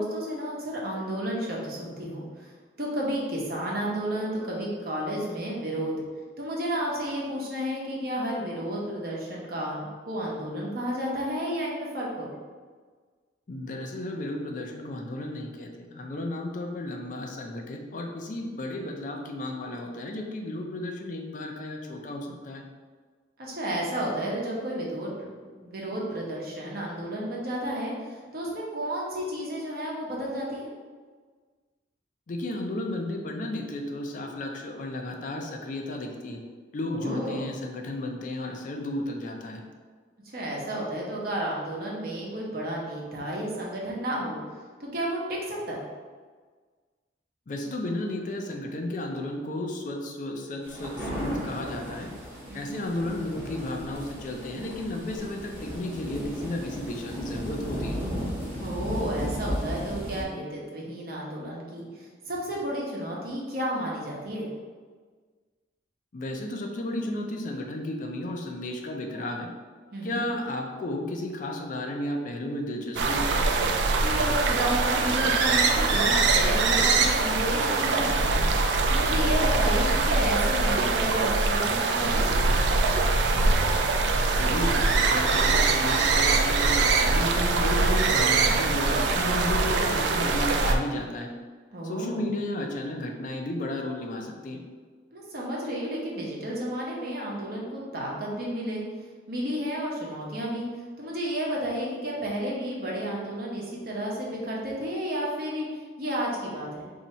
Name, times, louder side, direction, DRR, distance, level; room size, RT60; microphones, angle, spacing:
voice 1, 0.0-2.5 2.8-6.0 6.4-12.4 23.4-30.7 36.9-37.4 40.3-44.4 44.8-45.8 52.5-52.8 58.6-64.5 69.9-70.2 74.0-82.7 91.7-92.2 95.1-98.8 99.3-100.7 101.0-106.9, equal, 55° right, -3 dB, 0.8 m, -32 dB
voice 2, 13.5-22.6 32.3-36.4 36.7-39.6 47.5-52.1 52.5-58.0 66.1-69.5 70.0-73.3 84.2-91.3 91.8-94.6, left 1 dB, 45° left, 2 dB, 0.4 m, -33 dB
sound 1, 50.6-60.2, equal, 15° right, 0.8 m, -35 dB
sound 2, 73.0-90.8, right 3 dB, 75° right, 0.4 m, -23 dB
2.8 x 2.7 x 4.2 m, 1.5 s
head